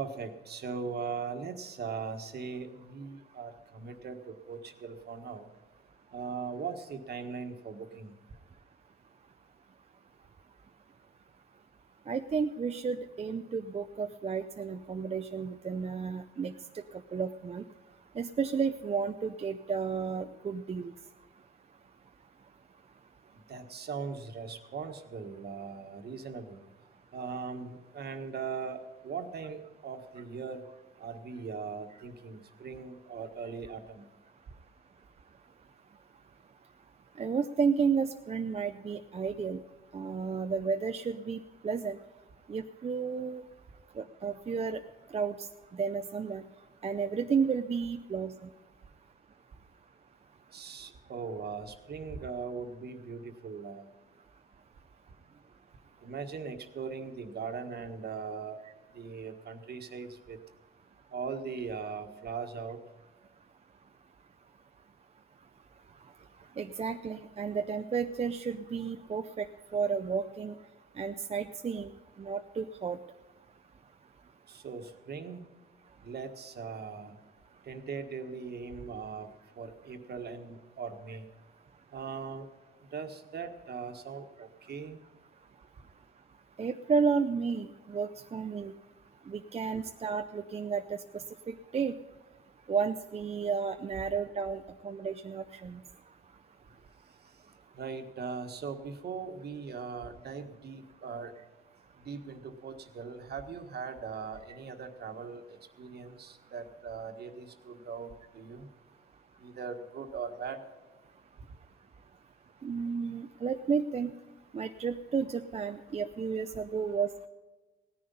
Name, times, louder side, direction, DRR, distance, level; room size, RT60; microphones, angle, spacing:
voice 1, 0.0-5.5 6.1-8.1 23.5-26.6 27.1-30.6 31.0-34.0 50.5-53.9 56.0-58.6 58.9-60.4 61.1-62.8 74.5-75.4 76.0-77.2 77.7-79.3 79.5-81.2 81.9-82.5 82.9-85.0 97.7-101.4 102.0-108.7 109.4-110.6, right 5 dB, 55° right, 6 dB, 1.5 m, -40 dB
voice 2, 12.1-16.8 17.1-17.6 18.2-20.9 31.9-32.0 37.2-39.6 39.9-42.0 42.5-43.4 44.0-44.8 45.1-45.5 45.7-46.4 46.8-48.3 66.6-69.5 69.7-70.5 71.0-71.9 72.2-73.0 86.6-88.7 89.3-91.9 92.7-95.8 112.6-114.1 114.5-117.3, right 5 dB, 30° right, 7 dB, 0.6 m, -32 dB
17.0 x 10.5 x 5.5 m, 1.2 s
cardioid pair, 90°, 20 cm